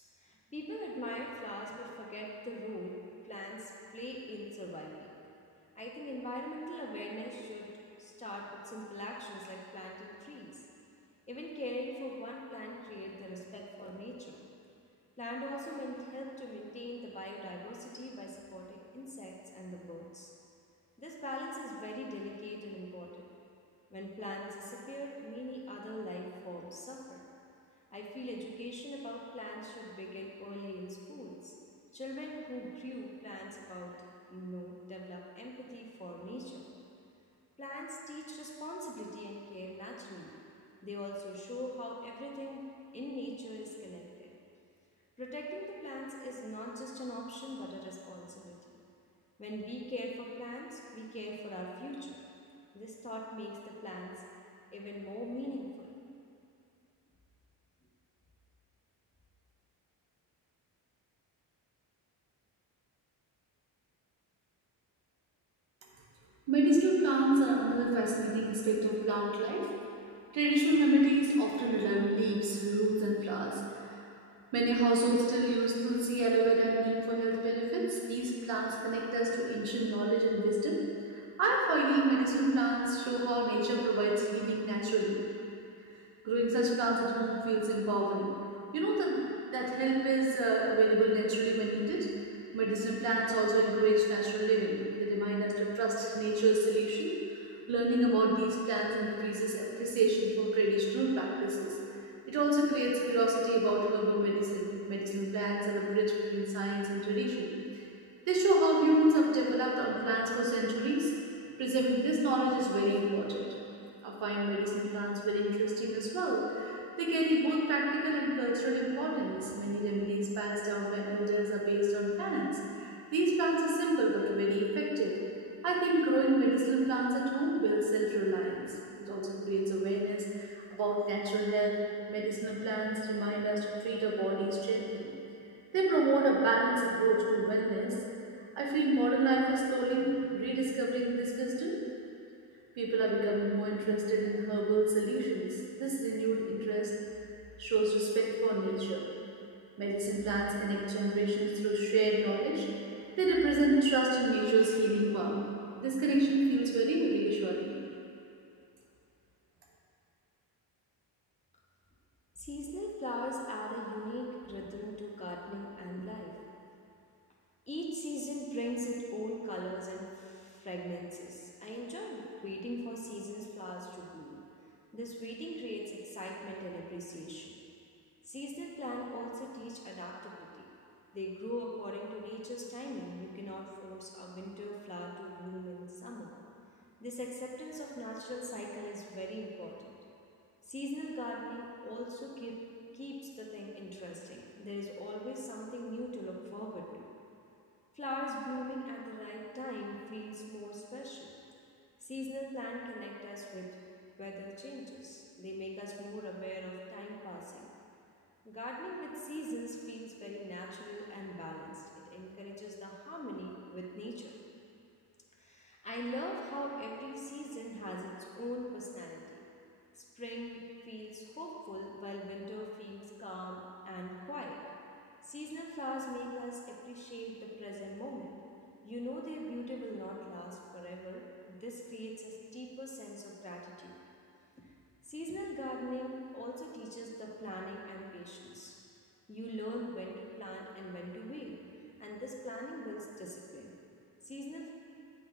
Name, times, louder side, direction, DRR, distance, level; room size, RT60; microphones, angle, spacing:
voice 1, 0.2-3.0 3.2-5.1 5.7-7.7 8.0-10.6 11.3-14.4 15.2-20.3 21.0-23.3 23.9-27.2 27.9-31.5 31.9-33.9 34.3-36.6 37.6-40.4 40.8-42.6 42.9-44.3 45.2-48.8 49.4-52.2 52.7-54.1 54.7-55.9 162.4-166.4 167.7-174.4 174.9-177.5 178.3-180.6 181.1-186.3 187.0-190.0 190.7-192.6 192.9-197.1 197.9-201.3 202.0-203.7 204.2-207.7 208.4-214.3 215.4-219.4 219.9-220.6 220.9-224.6 225.2-228.4 228.8-234.0 235.1-238.7 239.3-241.6 241.8-243.7 244.2-244.7, equal, 15° left, -2 dB, 1.1 m, -42 dB
voice 2, 66.5-69.7 70.3-73.9 74.5-80.8 81.1-85.2 86.2-88.3 88.7-89.2 89.5-92.1 92.5-107.8 108.3-111.1 111.6-113.5 114.0-125.1 125.6-128.6 129.0-131.8 132.1-135.1 135.7-137.9 138.6-141.8 142.7-145.5 145.8-146.9 147.6-149.0 149.8-152.7 153.2-155.3 155.7-157.7, right 2 dB, 90° right, -2 dB, 1.1 m, -29 dB
7.6 x 4.0 x 4.5 m, 2.7 s
cardioid pair, 65°, 45 cm